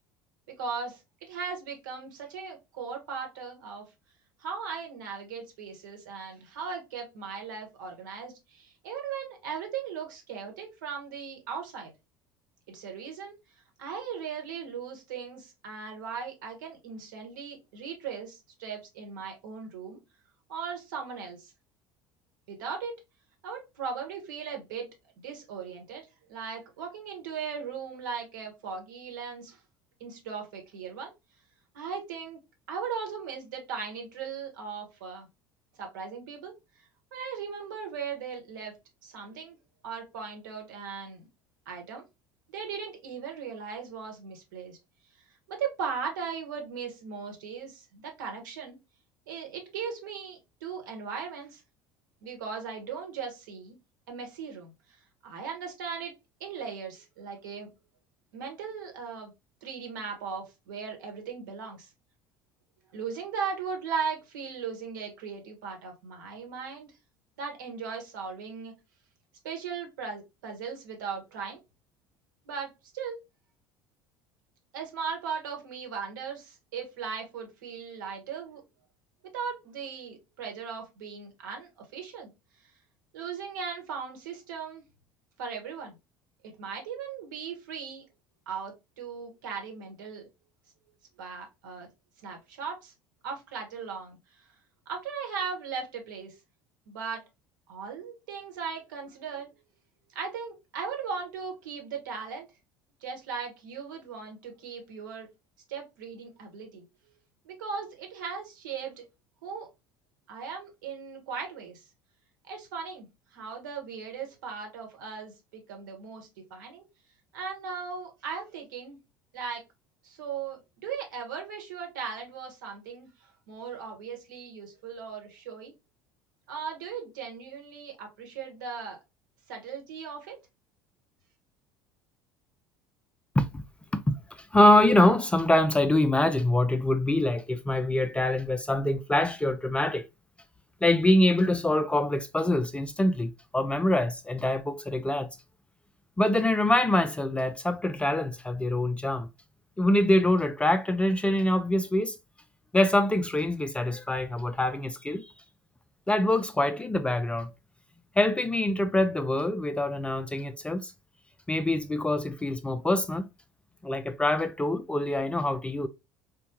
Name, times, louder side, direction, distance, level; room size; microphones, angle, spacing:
voice 1, 0.6-1.0 1.3-3.8 4.4-11.9 12.7-13.4 13.8-20.0 20.5-21.5 22.5-22.9 23.4-24.9 25.2-29.6 30.0-31.1 31.7-32.4 32.7-35.3 35.8-36.8 37.1-38.7 39.0-39.6 39.8-41.3 41.7-42.0 42.5-44.8 45.5-48.8 49.3-51.6 52.2-53.8 54.1-57.7 58.3-59.3 59.6-61.9 62.9-66.9 67.4-68.7 69.4-71.6 72.5-73.2 74.7-78.6 79.3-82.3 83.1-84.8 85.4-86.0 86.6-88.0 88.5-90.3 91.2-91.9 92.2-92.9 93.2-94.2 94.9-96.3 96.9-97.2 97.7-99.5 100.1-102.5 103.0-105.3 105.7-106.8 107.4-109.0 109.4-109.7 110.3-111.9 112.5-116.8 117.3-119.0 119.3-119.6 120.0-125.7 126.5-129.0 129.5-130.4, right 6 dB, 70° right, 1.1 m, -38 dB
voice 2, 134.5-140.0 140.8-145.3 146.2-149.3 149.8-152.2 152.7-155.3 156.1-157.5 158.2-160.9 161.5-163.3 163.8-165.9, left 1 dB, 10° left, 0.3 m, -24 dB
4.2 x 2.2 x 2.7 m
figure-of-eight pair, 65°, 11 cm